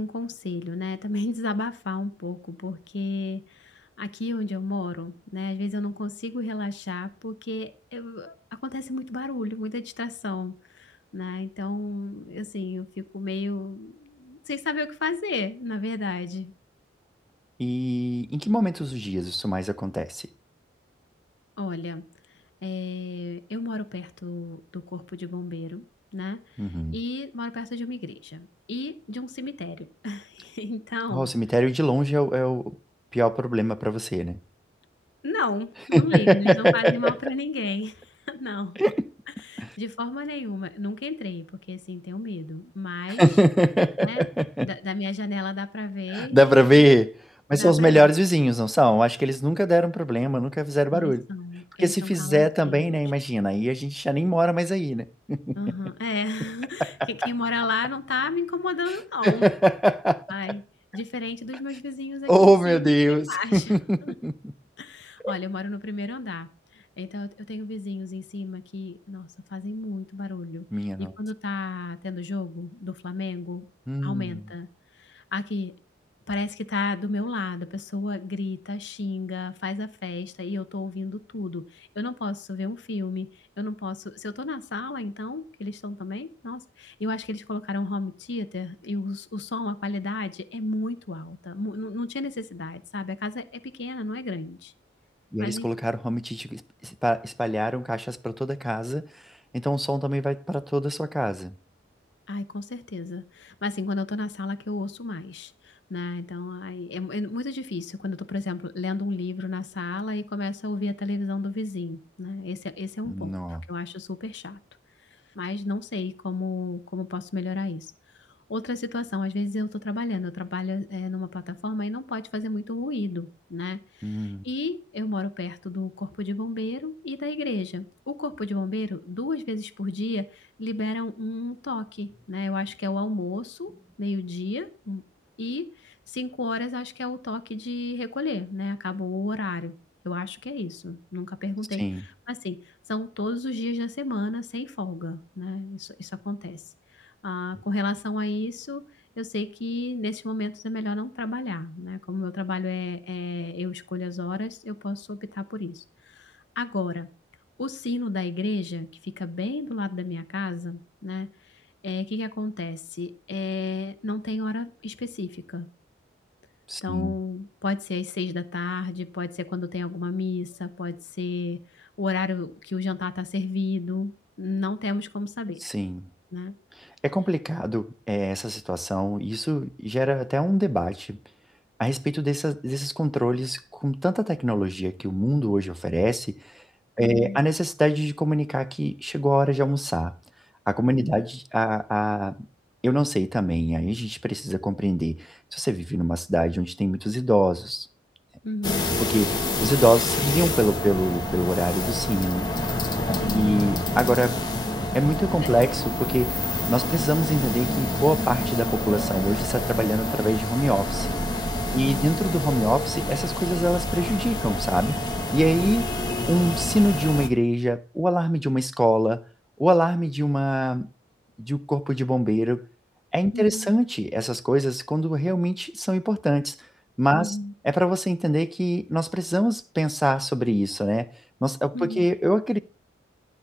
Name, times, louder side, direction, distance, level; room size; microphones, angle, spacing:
voice 1, 0.0-8.3 8.6-12.9 13.1-16.5 21.6-22.0 22.6-25.8 26.1-31.3 35.2-38.0 38.3-38.8 39.5-43.2 44.0-44.3 44.6-46.9 47.5-48.1 50.9-53.0 55.6-59.5 60.3-60.6 60.9-63.7 64.0-64.1 64.8-66.5 67.0-70.6 71.0-73.6 74.0-74.7 75.1-75.7 76.3-83.3 83.6-94.7 95.4-95.7 102.3-114.6 115.3-117.9 118.5-133.7 134.0-135.0 135.4-139.7 140.0-142.6 142.9-146.6 147.0-148.8 149.2-155.8 156.2-156.3 156.6-157.1 157.6-161.3 161.8-165.7 166.8-174.1 174.4-175.6 176.3-176.5 187.0-187.4 191.0-191.2 198.4-198.9 203.2-203.5 205.4-205.6 211.7-212.1 223.3-223.7 227.2-227.5 231.7-232.1, left 3 dB, 70° left, 0.8 m, -31 dB
voice 2, 17.6-20.3 26.6-27.0 31.1-32.8 33.1-34.4 35.9-37.1 38.8-39.1 39.6-39.8 43.1-44.7 46.1-47.1 47.5-51.2 51.8-55.6 59.2-60.6 62.3-64.5 65.2-65.4 70.7-71.1 73.9-74.4 95.3-99.1 99.5-101.5 113.0-113.6 124.0-124.4 141.8-142.0 166.7-167.1 175.6-176.0 177.0-181.2 181.8-186.6 187.0-190.1 190.7-192.3 192.8-197.9 199.0-202.5 203.3-204.4 204.9-206.4 206.7-211.1 211.7-215.0 215.3-215.9 216.3-219.2 219.6-220.9 221.4-222.6 223.1-226.5 227.0-227.4 227.6-231.1 231.4-232.6, equal, ahead, 0.4 m, -23 dB
sound 1, 198.6-217.3, left 2 dB, 20° left, 1.1 m, -27 dB
12.0 x 4.3 x 6.8 m
head